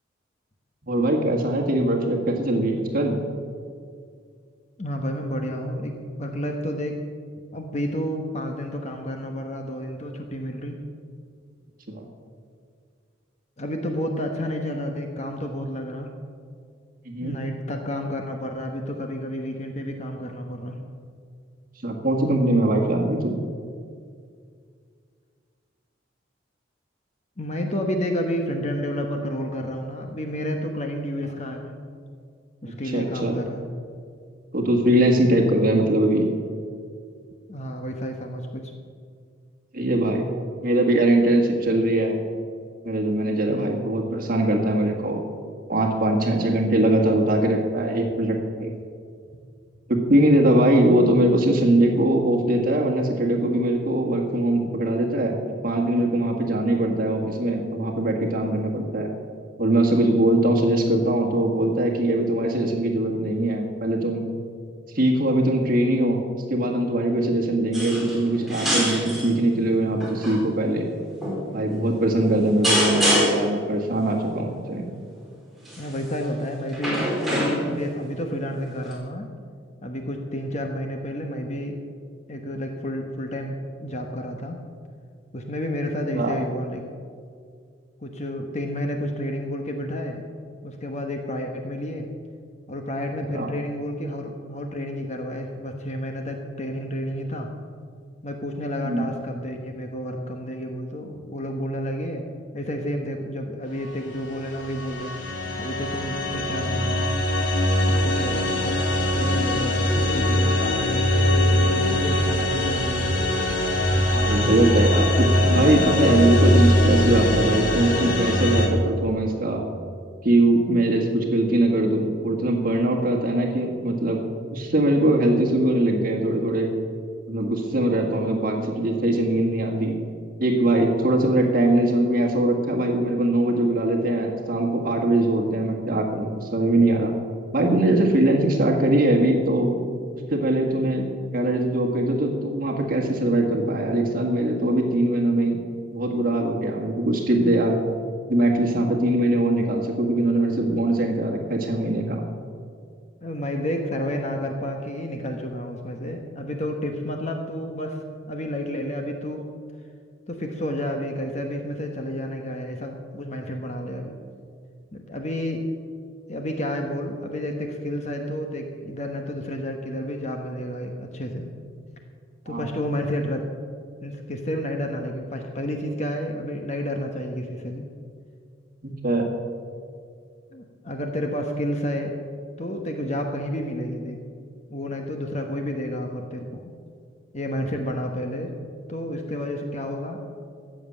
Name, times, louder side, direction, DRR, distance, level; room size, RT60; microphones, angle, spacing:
voice 1, 0.9-3.2 11.9-12.1 17.1-17.3 21.8-23.4 32.9-33.4 34.5-36.3 39.7-40.3 40.6-42.2 42.8-45.2 45.7-48.7 49.9-55.4 55.6-59.1 59.6-64.3 64.9-66.2 66.5-70.9 71.5-74.8 86.1-86.3 93.3-93.5 98.8-99.0 114.1-119.7 120.2-124.2 124.5-126.7 127.3-130.0 130.4-137.1 137.5-139.8 140.1-141.1 141.3-145.6 145.9-147.8 148.3-152.2 172.5-172.7 178.8-179.3, right 1 dB, 45° right, 0 dB, 1.8 m, -21 dB
voice 2, 4.8-7.0 7.5-10.8 13.6-16.1 17.2-20.8 27.4-31.7 32.6-33.6 37.5-38.7 43.5-43.8 75.8-79.3 79.8-81.8 82.3-84.6 85.3-86.8 88.0-90.2 90.6-92.1 92.7-97.5 98.2-102.3 102.5-107.0 107.9-113.2 153.2-158.0 158.3-159.4 160.3-164.2 164.9-165.7 166.3-171.5 172.4-173.4 174.0-177.9 180.5-182.2 182.6-184.2 184.7-186.7 187.3-188.6 188.9-190.2, equal, 35° left, 3 dB, 1.1 m, -30 dB
sound 1, 67.7-68.2 68.5-69.3 70.0-70.4 71.2-71.4 72.6-73.5 75.6-76.0 76.7-77.8 78.9-79.0, equal, ahead, 3.9 m, -24 dB
sound 2, 104.3-118.7, left 1 dB, 80° left, 3.3 m, -22 dB
14.5 x 7.8 x 8.8 m, 2.2 s
head